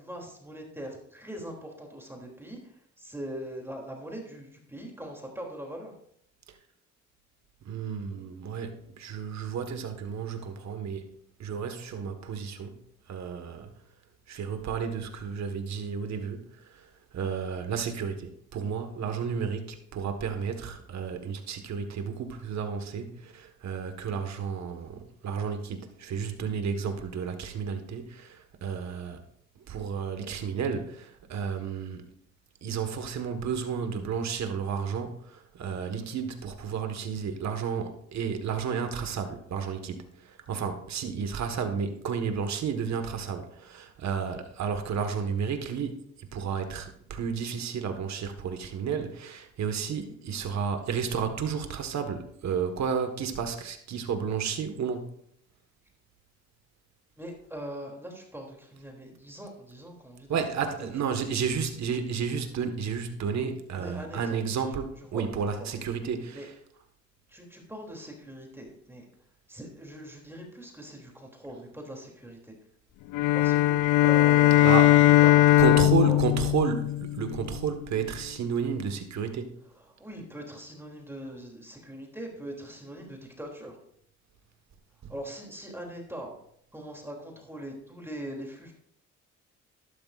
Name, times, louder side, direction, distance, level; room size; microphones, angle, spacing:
voice 1, 0.0-5.9 57.2-60.4 60.8-60.9 61.4-61.9 63.7-65.8 66.3-66.5 67.3-69.1 69.5-72.5 73.3-76.2 80.0-83.8 85.1-86.3 86.7-88.7, right 1 dB, 10° right, 3.0 m, -42 dB
voice 2, 7.6-11.1 11.4-12.8 13.1-13.7 14.3-29.2 29.7-32.1 32.6-46.0 46.3-55.2 60.3-66.5 74.6-75.0 75.6-79.6 85.0-85.1, right 6 dB, 65° right, 1.6 m, -32 dB
sound 1, 73.1-77.6, left 14 dB, 85° left, 0.5 m, -20 dB
12.0 x 12.0 x 2.5 m
cardioid pair, 90°, 30 cm